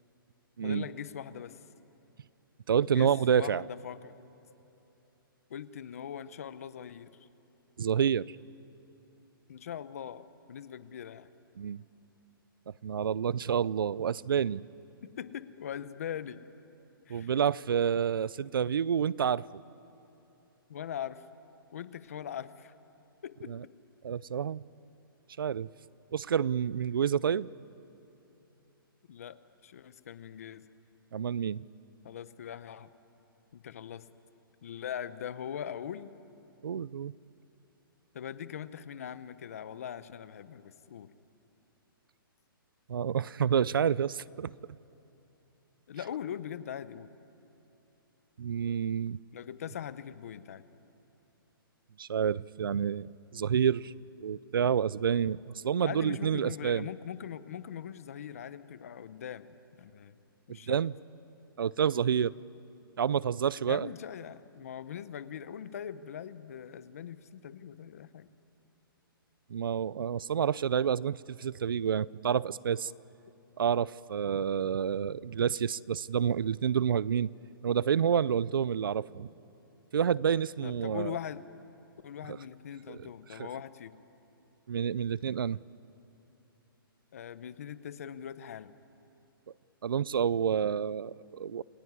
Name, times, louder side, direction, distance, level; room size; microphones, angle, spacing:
voice 1, 0.6-1.6 2.9-4.1 5.5-7.1 9.5-11.3 15.0-16.4 17.1-17.3 20.7-21.2 21.7-22.7 23.2-23.7 29.1-30.7 32.0-32.9 33.5-34.1 34.6-36.1 38.1-41.1 45.9-47.1 49.3-50.6 55.8-59.5 59.8-60.1 60.5-60.8 63.7-68.3 80.6-81.4 82.0-84.0 87.1-88.7, left 9 dB, 40° left, 0.9 m, -41 dB
voice 2, 2.7-3.6 7.8-8.3 11.6-11.8 12.8-14.6 17.1-19.5 23.5-23.6 24.0-24.6 25.4-25.7 26.1-27.5 31.1-31.6 36.6-37.1 42.9-44.5 48.4-49.2 52.0-53.9 54.2-56.9 60.7-60.9 61.6-62.4 63.0-63.9 69.5-72.9 73.6-77.3 77.6-79.3 79.9-81.2 82.3-82.4 82.9-83.1 83.4-83.5 84.7-85.6 89.8-91.6, right 8 dB, 70° right, 0.5 m, -29 dB
28.5 x 19.0 x 9.7 m
hypercardioid pair, 175°, 12 cm